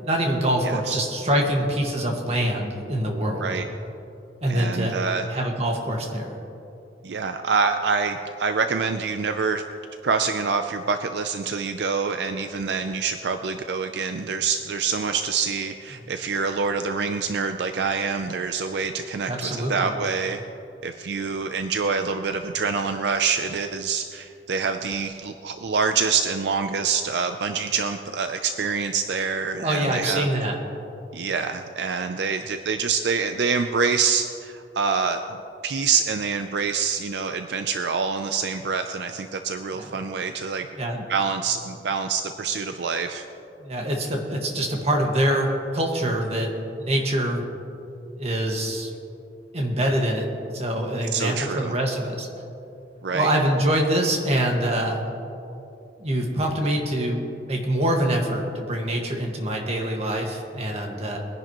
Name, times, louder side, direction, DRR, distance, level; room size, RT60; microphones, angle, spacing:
voice 1, 0.0-3.5 4.4-5.0 5.3-6.4 19.0-19.9 29.6-30.6 39.8-39.9 40.7-41.0 43.6-46.5 46.8-47.4 48.2-48.9 49.5-52.3 53.1-55.0 56.0-61.2, right 1 dB, 35° right, 1 dB, 1.6 m, -25 dB
voice 2, 0.6-1.0 3.4-3.7 4.5-5.3 7.0-9.6 10.0-20.4 20.8-30.3 31.1-35.2 35.6-40.7 41.1-43.2 51.1-51.7 53.0-53.3, right 5 dB, 70° right, 7 dB, 0.5 m, -26 dB
21.5 x 10.5 x 3.0 m, 2.8 s
head